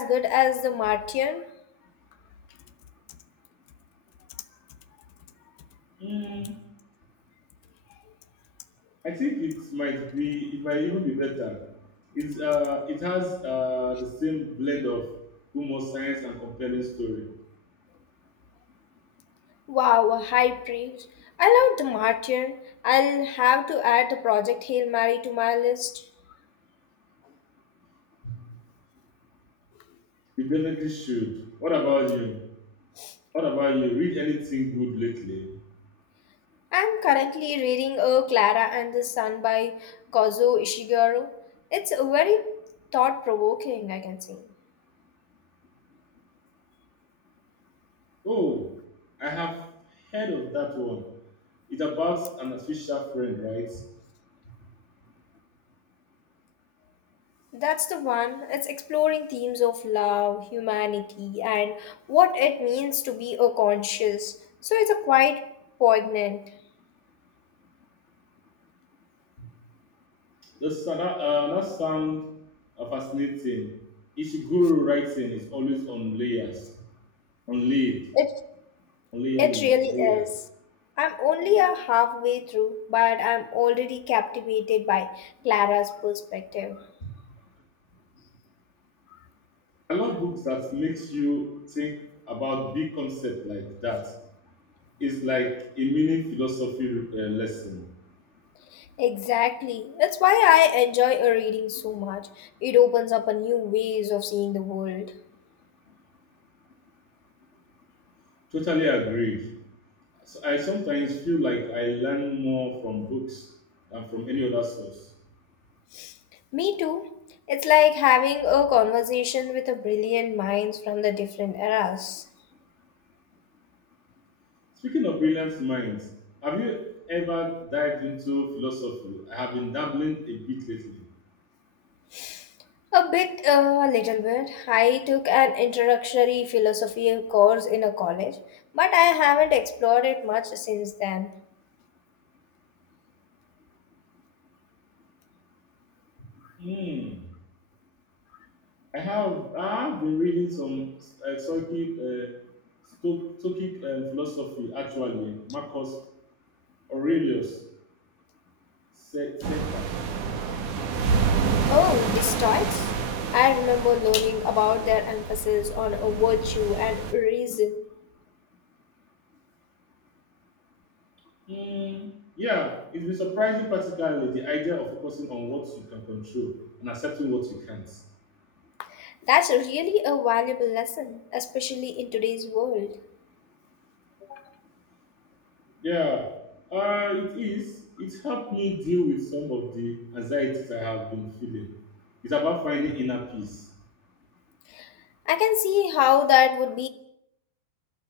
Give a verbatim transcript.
Good as the Martian. Mm, I think it might be, it might even be better. It's, uh, it has uh, the same blend of humor, science, and compelling story. Wow, high praise. I love the Martian. I'll have to add the Project Hail Mary to my list. You definitely should. What about you? What about you? Read anything good lately? I'm currently reading uh, Clara and the Sun by Kazuo Ishiguro. It's very thought provoking, I can say. Oh, I have heard of that one. It's about an official friend, right? That's the one. It's exploring themes of love, humanity, and what it means to be a conscious. So it's a quite poignant. The sa- that, uh, that sound uh, fascinating. Ishiguro writing is always on layers, on lead, It on it layering, really layers. is. I'm only a halfway through, but I'm already captivated by Clara's perspective. I love books that makes you think about big concept like that. It's like a mini philosophy uh, lesson. Exactly. That's why I enjoy a reading so much. It opens up a new ways of seeing the world. Totally agreed. So I sometimes feel like I learn more from books than from any other source. Me too. It's like having a conversation with a brilliant minds from the different eras. Speaking of brilliant minds, have you ever dived into philosophy? I have been dabbling a bit lately. A bit, uh, a little bit. I took an introductory philosophy course in a college, but I haven't explored it much since then. Hmm. I have I have been reading some uh, Stoic, uh, Sto- Stoic uh, philosophy actually. Marcus Aurelius Se- Seneca. Oh, the Stoics? I remember learning about their emphasis on a virtue and reason. Hmm. Yeah, it's been surprising practically the idea of focusing on what you can control and accepting what you can't. That's really a valuable lesson, especially in today's world. Yeah, uh, it is. It helped me deal with some of the anxieties I have been feeling. It's about finding inner peace. I can see how that would be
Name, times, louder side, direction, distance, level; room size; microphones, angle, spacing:
voice 1, 0.0-1.4 19.7-21.1 21.4-22.6 22.8-26.0 33.0-33.1 36.7-41.3 41.7-42.5 42.9-44.4 57.5-64.3 64.6-65.4 65.8-66.4 78.2-78.3 79.4-80.3 81.0-86.8 98.7-105.1 115.9-116.1 116.5-117.1 117.5-122.2 132.1-132.5 132.9-138.4 138.7-141.3 161.7-162.9 163.3-167.8 179.0-182.9 184.3-184.4 194.7-194.9 195.3-196.9, left 12 dB, 65° left, 2.5 m, -23 dB
voice 2, 6.0-6.6 9.0-11.6 12.1-15.1 15.5-17.2 28.2-28.3 30.4-32.4 33.3-35.5 48.2-48.6 49.2-49.6 50.1-51.0 51.7-53.8 70.6-72.2 72.8-73.7 74.2-76.6 77.5-78.0 79.1-79.7 79.9-80.2 87.0-87.1 89.9-91.9 92.3-94.1 95.0-97.8 108.5-109.5 110.3-113.5 113.9-115.0 124.8-126.0 126.4-126.8 127.1-130.8 146.6-147.2 148.9-150.9 151.2-152.4 153.0-156.0 156.9-157.6 159.1-159.9 171.5-172.1 172.4-176.5 176.8-178.0 185.8-186.3 186.7-187.7 188.0-191.7 192.2-193.7, left 2 dB, 20° left, 2.4 m, -28 dB
sound 1, 159.4-167.1, right 5 dB, 60° right, 3.2 m, -28 dB
28.5 x 13.0 x 9.0 m
omnidirectional pair, 4.2 m